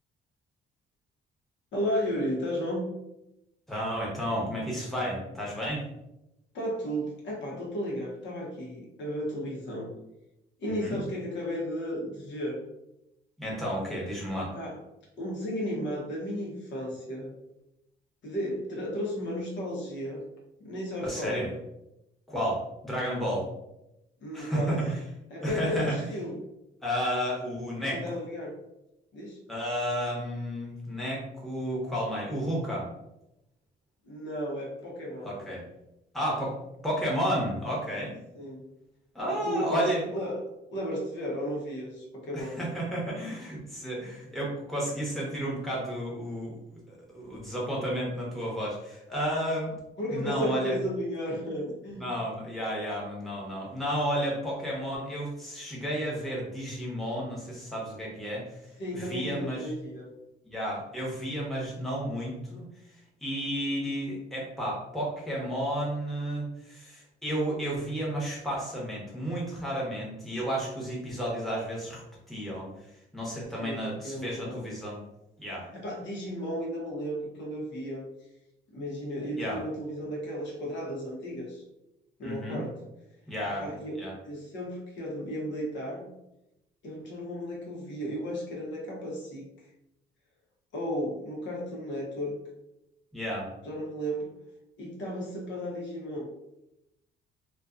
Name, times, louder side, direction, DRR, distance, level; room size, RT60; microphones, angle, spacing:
voice 1, 1.7-2.8 6.5-9.9 10.6-12.6 14.4-14.8 15.2-17.3 18.2-20.2 20.6-21.4 24.2-24.8 25.3-26.4 27.8-28.5 29.1-29.4 34.0-35.3 38.3-38.7 39.3-40.4 40.7-42.6 50.0-52.1 58.8-60.1 73.6-74.6 75.7-78.1 78.7-81.6 82.2-82.8 83.6-83.9 84.2-86.1 86.8-89.5 90.7-92.4 93.6-94.3 94.8-96.3, equal, 70° left, -3 dB, 0.9 m, -34 dB
voice 2, 3.7-5.8 10.7-11.0 13.4-14.5 21.0-21.5 22.3-23.5 24.3-25.0 25.4-26.1 26.8-28.0 29.5-32.9 35.2-35.6 36.1-36.5 36.8-38.2 39.1-40.0 42.3-49.7 50.1-50.7 52.0-58.6 58.9-59.7 60.5-63.0 63.2-72.0 72.3-72.7 73.1-75.0 75.4-75.7 79.4-79.6 82.2-82.6 83.3-83.7 84.0-84.1 93.1-93.5, equal, ahead, -5 dB, 0.9 m, -32 dB
2.5 x 2.4 x 2.4 m, 0.88 s
cardioid pair, 90°, 20 cm